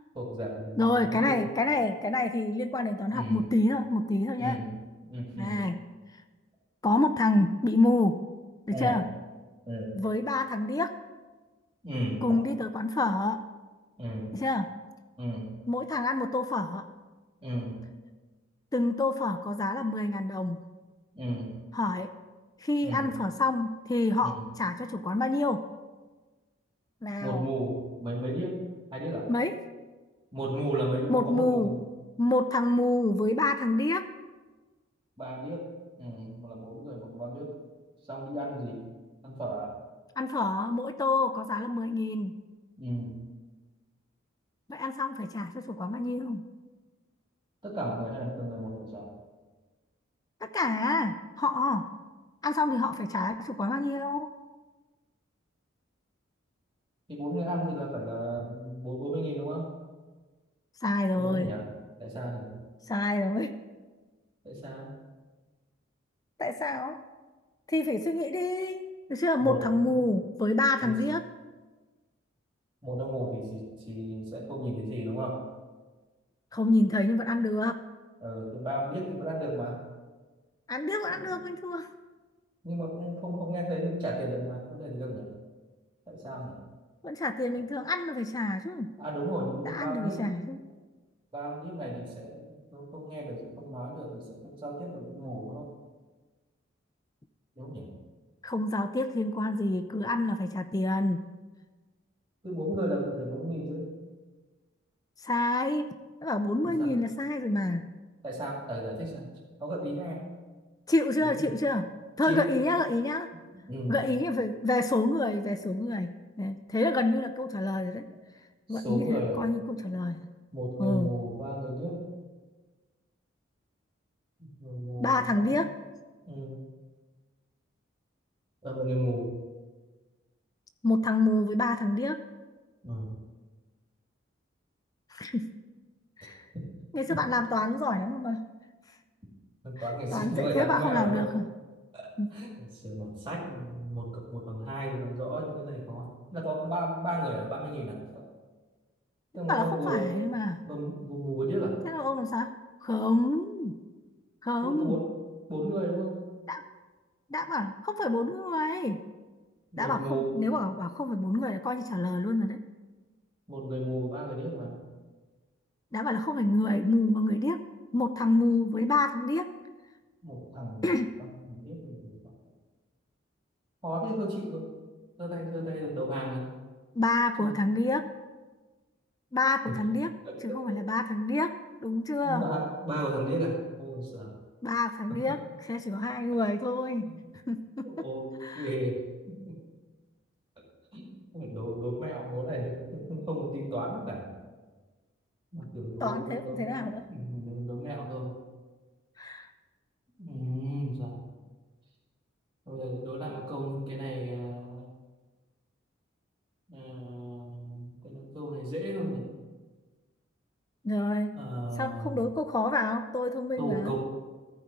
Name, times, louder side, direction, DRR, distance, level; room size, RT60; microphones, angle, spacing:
voice 1, 0.1-1.5 3.1-3.5 4.4-4.8 5.1-5.7 8.7-9.0 9.7-10.0 11.8-12.3 14.0-14.4 15.2-15.6 17.4-17.8 21.1-21.5 22.8-23.1 24.2-24.5 27.2-28.6 28.9-29.3 30.3-31.8 35.2-35.7 36.0-37.5 38.1-38.8 39.2-39.7 42.8-43.2 47.6-49.1 57.1-59.7 61.2-61.7 62.0-62.6 64.4-64.9 69.4-70.0 70.8-71.0 72.8-75.4 78.2-79.8 81.1-81.4 82.6-85.3 86.1-86.6 89.0-90.3 91.3-95.7 97.6-97.9 102.4-103.9 106.6-106.9 108.2-109.3 109.6-110.2 111.2-111.5 112.2-112.7 113.7-114.0 118.7-119.4 120.5-122.0 124.4-125.6 126.3-126.6 128.6-129.3 132.8-133.2 136.5-136.7 137.1-137.2 139.6-141.3 141.9-148.3 149.3-150.2 150.6-151.8 154.6-155.1 155.5-156.2 159.7-160.4 163.5-164.8 170.2-172.2 173.8-174.7 175.2-176.5 177.4-177.5 179.7-179.8 180.2-180.8 182.2-184.3 187.0-187.3 187.8-189.6 190.9-194.3 195.5-198.3 200.2-201.2 202.7-204.9 206.7-209.3 211.3-212.2 213.6-214.0, right 1 dB, 25° right, -5 dB, 2.3 m, -34 dB
voice 2, 0.8-4.6 5.3-5.8 6.8-8.2 8.7-9.1 10.0-10.9 12.2-13.4 14.3-14.7 15.7-16.8 18.7-20.6 21.7-22.1 22.6-25.6 27.0-27.5 29.3-29.5 31.1-31.7 32.2-34.1 40.2-42.3 44.7-46.4 50.5-51.9 52.4-54.3 60.8-61.5 62.9-63.5 66.4-67.0 67.7-71.2 76.5-77.8 80.7-81.9 87.0-88.9 89.6-90.6 98.4-101.2 105.2-105.9 106.2-107.9 110.9-111.9 112.2-113.3 113.9-118.0 118.7-120.2 120.8-121.1 125.0-125.7 130.8-132.2 135.1-135.5 136.2-136.5 136.9-138.4 140.1-141.4 142.2-142.3 149.5-150.6 151.8-152.5 152.8-153.7 154.4-155.0 156.5-156.6 157.3-159.0 159.8-162.6 165.9-167.6 167.9-169.5 170.8-171.1 177.0-178.1 179.3-180.1 180.4-182.5 184.6-185.4 185.7-187.1 187.5-187.9 188.4-188.7 196.0-197.0 199.2-199.5 210.8-211.3 211.8-213.9, left 2 dB, 20° left, 9 dB, 0.4 m, -28 dB
14.0 x 4.9 x 6.9 m, 1.3 s
head